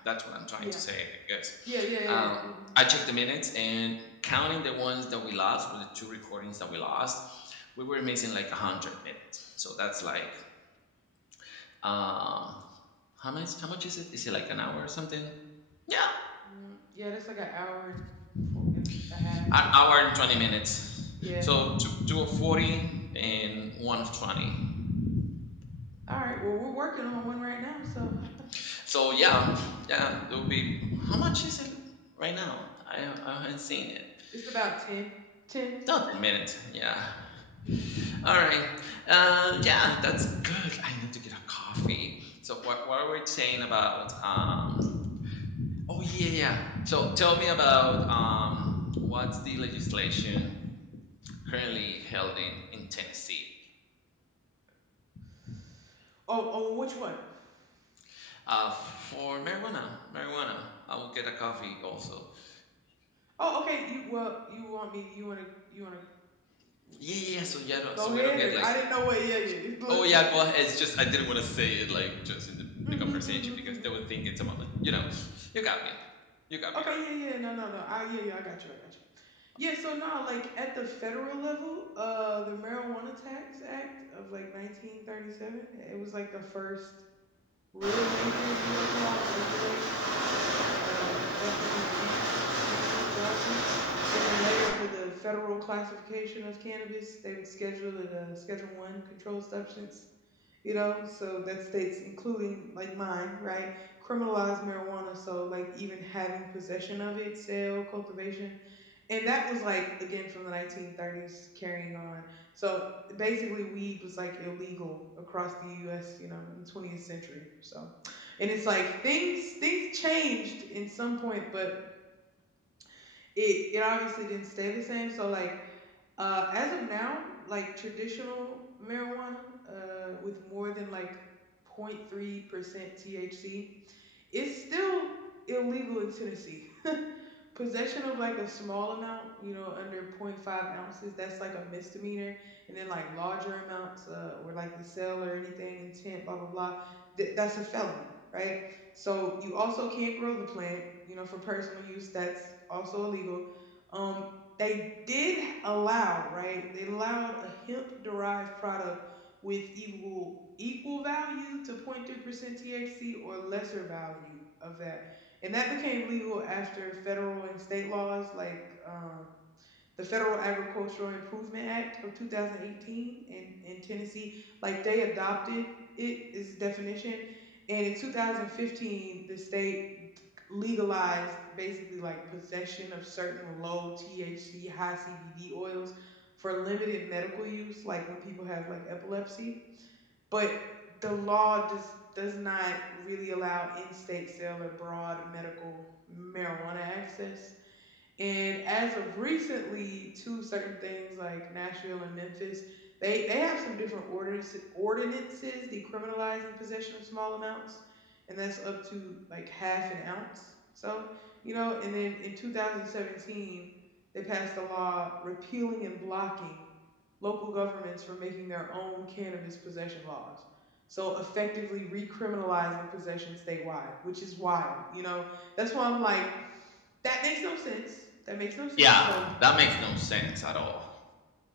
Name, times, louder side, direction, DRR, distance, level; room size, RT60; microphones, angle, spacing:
voice 1, 0.0-1.7 2.1-2.4 2.8-4.0 4.2-10.4 11.4-12.6 13.2-15.3 15.9-16.2 18.3-25.3 25.7-26.2 28.0-28.1 28.5-31.8 32.2-34.6 35.9-53.5 55.5-55.6 58.1-62.6 67.0-68.7 69.9-76.0 76.5-76.9 228.8-230.9, left 5 dB, 60° left, 6 dB, 0.3 m, -30 dB
voice 2, 1.7-2.7 16.5-18.0 18.6-19.5 21.2-21.5 26.1-28.3 34.5-35.1 35.5-35.7 37.7-37.9 55.5-55.9 56.3-57.1 63.4-65.5 65.7-66.0 66.9-67.1 67.4-70.2 72.9-74.0 76.7-78.9 79.2-86.9 87.7-89.8 90.8-92.3 92.6-99.9 100.6-121.7 122.9-125.8 126.2-131.1 131.7-135.1 135.5-152.3 152.7-153.4 153.9-154.2 154.6-159.0 159.4-160.3 160.6-171.9 172.1-175.7 176.0-180.1 180.5-189.9 190.3-190.5 190.9-207.8 208.3-213.7 214.1-216.7 217.2-220.3 220.9-226.2 226.6-226.7 227.0-229.2, right 1 dB, 15° right, 2 dB, 0.4 m, -35 dB
Rain, 87.8-94.7, right 1 dB, 55° right, 0.9 m, -31 dB
4.0 x 2.1 x 4.4 m, 1.2 s
head